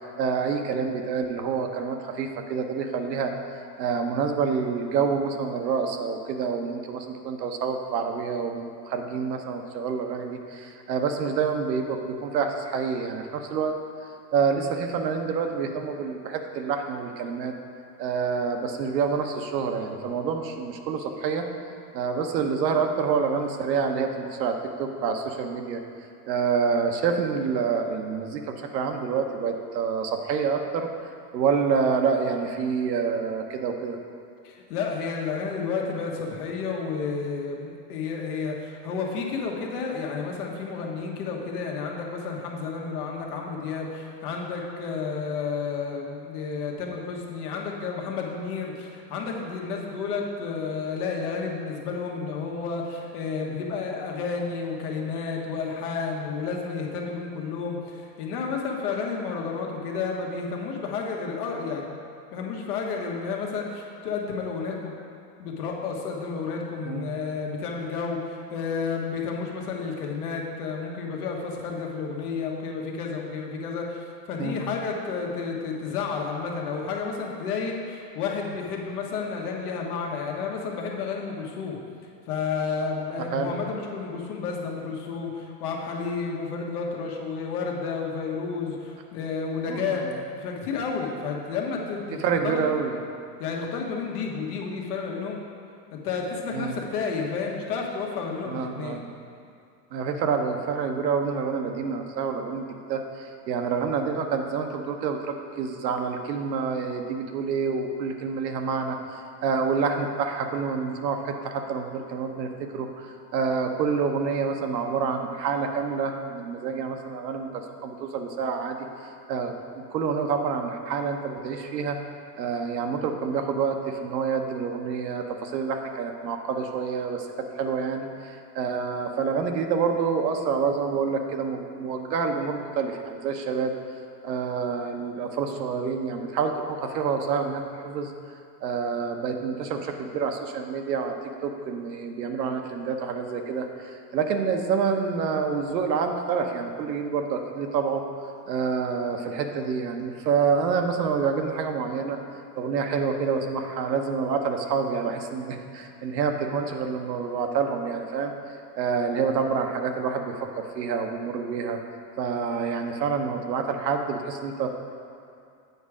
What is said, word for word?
آآ أي كلام بيتقال اللي هو كلمات خفيفة كده، ده بيخلّيها آآ مناسبة للجو مثلًا الرقص أو كده، وإن أنتم مثلًا تكونوا أنت وأصحابك في عربية وخارجين مثلًا وتشغّلوا الأغاني دي، آآ بس مش دايمًا بيبقى بيكون فيها إحساس حقيقي يعني. في نفس الوقت آآ لسه في فنانين دلوقتي بيهتموا بال بحتّة اللحن والكلمات، آآ بس مش بياخدوا نفس الشهرة يعني، فالموضوع مش مش كلّه سطحية. آآ بس اللي ظاهر أكتر هو الأغاني السريعة اللي هي بتنتشر على التيك توك وعلى السوشيال ميديا. آآ شايف إن ال المزيكا بشكل عام دلوقتي بقت آه، سطحية أكتر والّا لأ يعني في آه، كده وكده؟ لا، هي الاغاني دلوقتي بقت سطحيه، وهي هي هو في كده وكده، يعني مثلا في مغنيين كده وكده، يعني عندك مثلا حمزه نمره، عندك عمرو دياب، عندك آه، آه، تامر حسني، عندك محمد منير. عندك الناس دولت، آه، لا الاغاني بالنسبه لهم ان هو آه، بتبقى اغاني وكلمات والحان ولازم يهتم بيهم كلهم. انما مثلا في اغاني المهرجانات وكده ما بيهتموش بحاجه غير الأ- يعني ما بيهتموش في حاجه غير ان هي مثلا تقدم الاغنيه تكون بترقص، تقدم الاغنيه تكون إمم. آه، بتعمل جو. آه، ما بيهتموش مثلا للكلمات، آه، ممكن يبقى في الفاظ خارجه في الاغنيه، ممكن يبقى في كذا، ممكن يبقى في كذا. فدي إمم. حاجه ت- ت- ت- تزعل عامه، او حاجه مثلا تضايق واحد بيحب مثلا اغاني ليها معنى. يعني انا مثلا بحب اغاني ام كلثوم، آه، حلو. فمعمة مش ام كلثوم بس، ده ام كلثوم وعبد الحليم وفريد الأطرش ووردة وفيروز آه، ونجاة. إمم. فكتير قوي، فلما ت- ت- في فرق كبير تختلط، أوي. يعني تختلط ما بين دي ودي ودي، تفرق ما بينهم، انت تحس انك إمم. نفسك تايه، فاهم؟ مش هتعرف توفق ما بينهم آه، آه. الاثنين. آه، في فرق فرق كبير أوي بين الأغاني القديمة نفسها والأغاني الجديدة. يعني الأغاني القديمة كانت زي ما أنت بتقول كده بتركز على الكلمة دي بتقول إيه، وكل كلمة ليها معنى. آه واللحن بتاعها كل ما بنسمعه في حتة حتى لو من غير كلمات بنفتكره. آه كل أغنية مثلا عبارة عن حالة كاملة من المزاج، يعني مثلا أغاني أم كلثوم كانت بتوصل لساعة عادي. آه كل أغنية بتعبر عن حالة أنت بتعيش فيها. آه يعني المطرب كان بياخد وقت في إن هو يقدم الأغنية، تفاصيل اللحن كانت معقدة شوية بس كانت حلوة يعني. آآ فالأغاني الجديدة برضه أثّر عليها زي ما باقول لك كده، م موجهة لجمهور مختلف، يعني زي الشباب، آآ الأطفال الصغيّرين، يعني بتحاول تكون خفيفة وسهلة إنها تتحفظ. آآ بقت منتشرة بشكل كبير على السوشيال ميديا وعلى التيك توك، إن بيعملوا عليها ترندات وحاجات زي كده. لكن الزمن آه، والذوق العام اختلف، يعني كل جيل برضه أكيد ليه طبعه آآ في الحتّة دي يعني. فأنا مثلًا لمّا بيعجبني حاجة معيّنة، أغنية حلوة كده وأسمعها، لازم أبعتها لأصحابي، يعني باحس إن إن هي ما بتكملش غير لمّا بابعتها لهم يعني فاهم؟ آآ اللي هي بتعبّر عن حاجات الواحد بيفكّر فيها أو بيمُر بيها. فيعني فعلًا لمّا تبعتها لحد بتحس إن أنت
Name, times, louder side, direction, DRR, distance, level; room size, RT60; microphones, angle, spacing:
voice 1, 0.2-3.3 3.8-13.7 14.3-17.5 18.0-21.5 21.9-25.8 26.3-30.9 31.3-34.0 66.8-67.1 74.4-74.6 83.3-83.5 89.6-90.1 92.2-93.0 96.5-96.7 98.4-99.1 99.9-122.0 122.4-133.7 134.2-141.1 141.4-148.0 148.5-152.2 152.6-161.8 162.2-164.7, right 5 dB, 80° right, 4 dB, 1.0 m, -27 dB
voice 2, 34.4-61.9 62.3-64.9 65.4-81.8 82.3-92.6 93.4-95.4 95.9-99.0, left 5 dB, 65° left, 0 dB, 1.4 m, -31 dB
8.1 x 4.9 x 4.8 m, 2.4 s
supercardioid pair, 130°, 50 cm